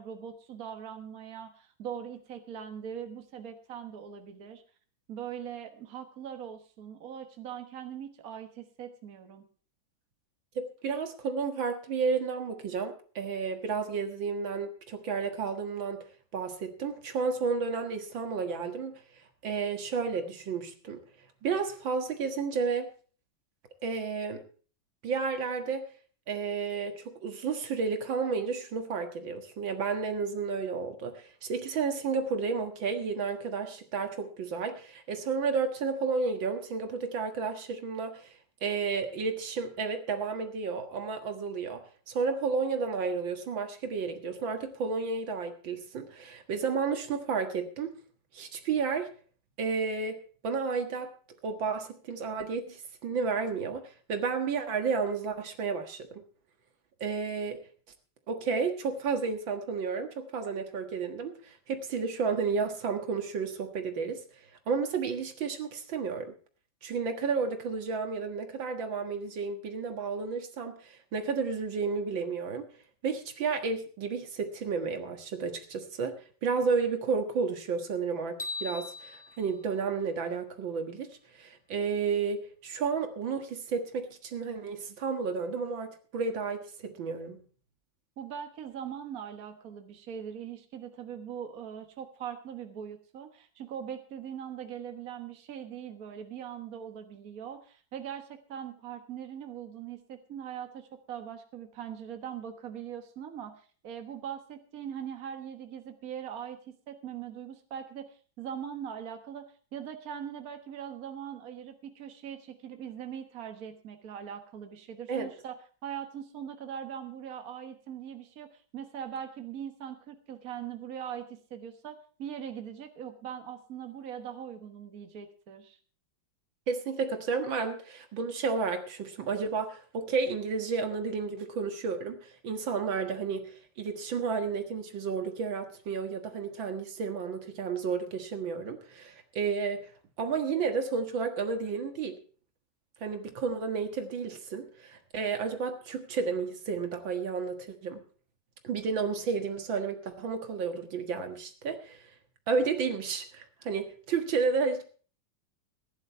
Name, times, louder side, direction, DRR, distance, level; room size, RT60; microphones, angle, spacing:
voice 1, 0.0-4.6 5.1-9.4 88.2-103.6 103.8-106.6 106.9-125.8, right 8 dB, 50° right, 6 dB, 1.7 m, -41 dB
voice 2, 10.6-16.0 16.3-18.9 19.4-21.0 21.4-22.9 23.8-24.4 25.0-25.8 26.3-38.3 38.6-47.9 48.3-49.1 49.6-51.1 51.4-53.8 54.1-56.3 57.0-57.6 58.3-64.2 64.7-66.3 66.8-72.6 73.0-76.2 76.4-81.1 81.3-87.4 115.1-115.3 126.7-139.9 140.2-142.2 143.0-148.0 148.6-152.0 152.5-154.8, right 5 dB, 85° right, 6 dB, 2.4 m, -32 dB
sound 1, 78.4-80.7, left 3 dB, 5° left, 2.9 m, -41 dB
15.5 x 10.5 x 4.5 m, 0.41 s
omnidirectional pair, 2.1 m